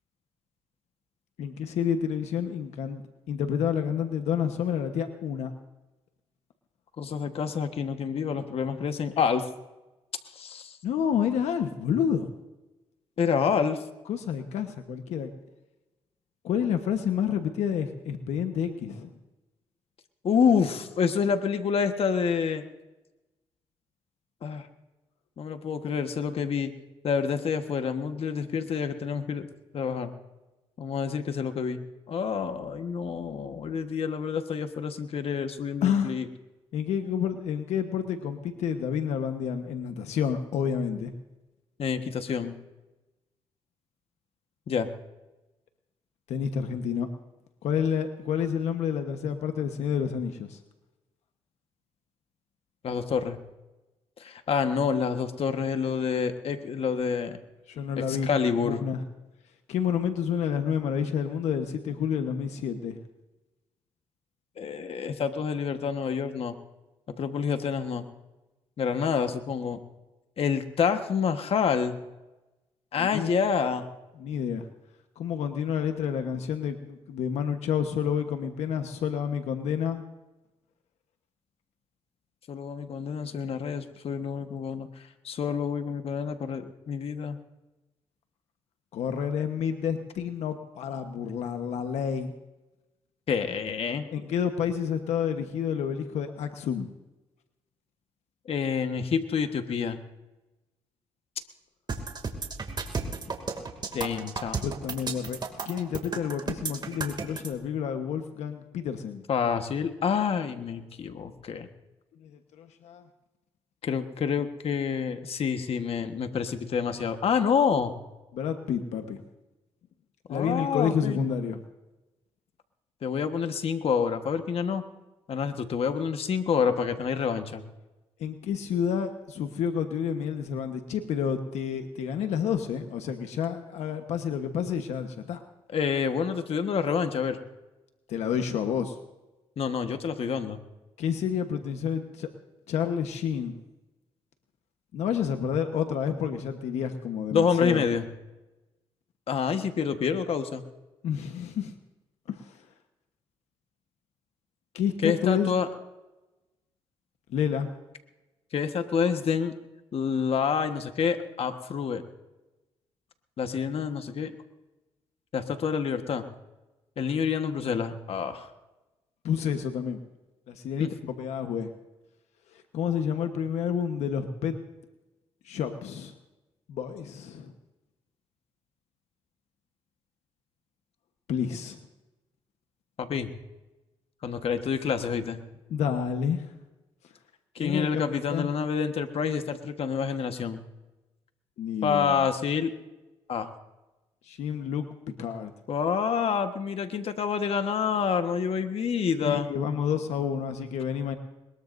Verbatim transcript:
¿En qué serie de televisión interpretaba la cantante Donna Summer a la tía Una? Cosas de casa, aquí no quien viva, los problemas crecen. Alf. No, era Alf, boludo. Era Alf. Cosa de casa, cualquiera. ¿Cuál es la frase más repetida de Expediente X? Uf, eso es la película esta de... Ah, no me lo puedo creer, sé lo que vi. La verdad está ahí afuera. Mulder despierta ya que tenemos que ir a trabajar. Vamos a decir que sé lo que vi. Ay, no. El día, la verdad está ahí afuera sin querer, subiendo el clip. ¿En qué, ¿En qué deporte compite David Nalbandian? En natación, obviamente. En equitación. Ya. Tenista argentino. ¿Cuál es, la, ¿Cuál es el nombre de la tercera parte del Señor de los Anillos? Las dos torres. Ah, no, las dos torres es lo de, lo de Yo no Excalibur. La vi. ¿Qué monumento es una de las nueve maravillas del mundo del siete de julio del dos mil siete? Eh, Estatuas de Libertad, Nueva York, no. Acrópolis de Atenas, no. Granada, supongo. El Taj Mahal. Ah, ya. Ni idea. ¿Cómo continúa la letra de la canción de, de Manu Chao? Solo voy con mi pena, sola va mi condena. Solo va mi condena, soy una raya, soy un hombre cubano. Solo voy con mi condena para mi vida. Correré mi destino para burlar la ley. ¿Qué? ¿En qué dos países ha estado erigido el obelisco de Aksum? En Egipto y Etiopía. Damn, chao. ¿Quién interpreta el guapísimo Aquiles de Troya de la película de Wolfgang Petersen? Fácil. Ay, me equivoqué. Aquiles de Troya. Creo, creo que... Sí, sí, me, me precipité demasiado. ¡Ah, no! Brad Pitt, papi. La vi en el colegio secundario. Te voy a poner cinco ahora. Para ver quién ganó. Ganaste tú. Te voy a poner cinco ahora para que tengáis revancha. ¿En qué ciudad sufrió cautiverio Miguel de Cervantes? Che, pero te, te gané las dos, ¿eh? O sea que ya, pase lo que pase, ya, ya está. Eh, bueno, te estoy dando la revancha, a ver. Te la doy yo a vos. No, no, yo te la estoy dando. ¿Qué serie protagonizó Ch Charlie Sheen? No vayas a perder otra vez porque ya te irías como de... Dos hombres y medio. Ay, si pierdo, pierdo, causa. ¿Qué, ¿Qué estatua? Lela. ¿Qué estatua es de la no sé qué Abfrue? La sirena no sé qué. La estatua de la libertad. El niño hiriendo en Bruselas. Ah. Puse eso también. La sirenita copiada, güey. ¿Cómo se llamó el primer álbum de los Pet Shops Boys? Please. Papi, cuando queráis te doy clases, ¿oíste? Dale. ¿Quién era el capitán de la nave de Enterprise de Star Trek La Nueva Generación? Ni Fácil. Ah. Jean-Luc Picard. Ah, mira quién te acaba de ganar. No lleváis vida. Sí, vamos dos a uno, así que venimos.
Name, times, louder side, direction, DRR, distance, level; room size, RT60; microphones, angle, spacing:
voice 1, 1.4-3.0 3.3-5.5 10.8-12.3 14.1-15.3 16.4-19.1 35.8-36.1 36.7-41.1 46.3-47.1 47.6-50.6 57.7-59.0 59.7-63.0 73.0-73.3 74.2-74.6 75.2-80.0 88.9-92.3 94.1-96.9 104.6-105.4 105.6-109.2 112.2-113.0 118.3-119.2 120.3-121.6 128.2-135.4 138.1-138.9 141.0-142.3 142.7-143.5 144.9-147.8 151.0-151.7 152.3-152.6 154.7-155.5 157.3-157.7 169.2-170.0 170.5-170.9 171.2-171.7 172.7-174.5 175.4-176.1 176.7-177.5 181.3-181.8 185.7-186.5 187.6-187.9 188.3-188.5 191.6-192.3 194.2-194.8 195.2-195.5 199.2-201.2, left 8 dB, 85° left, 7 dB, 1.2 m, -29 dB
voice 2, 7.0-9.5 10.3-10.8 13.2-13.8 20.2-22.6 24.4-24.7 25.4-26.7 27.0-29.5 29.7-30.1 30.8-31.8 32.1-36.3 41.8-42.6 44.7-44.9 52.8-53.4 54.2-57.4 58.0-58.8 64.6-66.6 67.2-68.0 68.8-69.8 70.4-72.0 72.9-73.9 82.5-84.9 85.2-87.4 93.3-94.1 98.5-100.0 103.9-104.6 109.3-111.7 113.8-117.9 120.3-121.2 123.0-124.8 125.3-127.6 135.7-137.4 139.6-140.6 147.3-148.0 149.3-150.6 155.0-155.7 158.5-159.5 159.9-162.0 163.4-164.3 165.3-166.2 167.0-168.5 170.8-170.9 183.0-183.3 184.2-185.4 187.5-190.6 191.8-192.7 193.3-193.5 195.7-199.5, left 6 dB, 60° left, 8 dB, 1.4 m, -28 dB
sound 1, 101.9-107.5, right 4 dB, 40° right, 2.5 m, -33 dB
21.5 x 21.0 x 2.6 m, 1.0 s
cardioid pair, 75°, 11 cm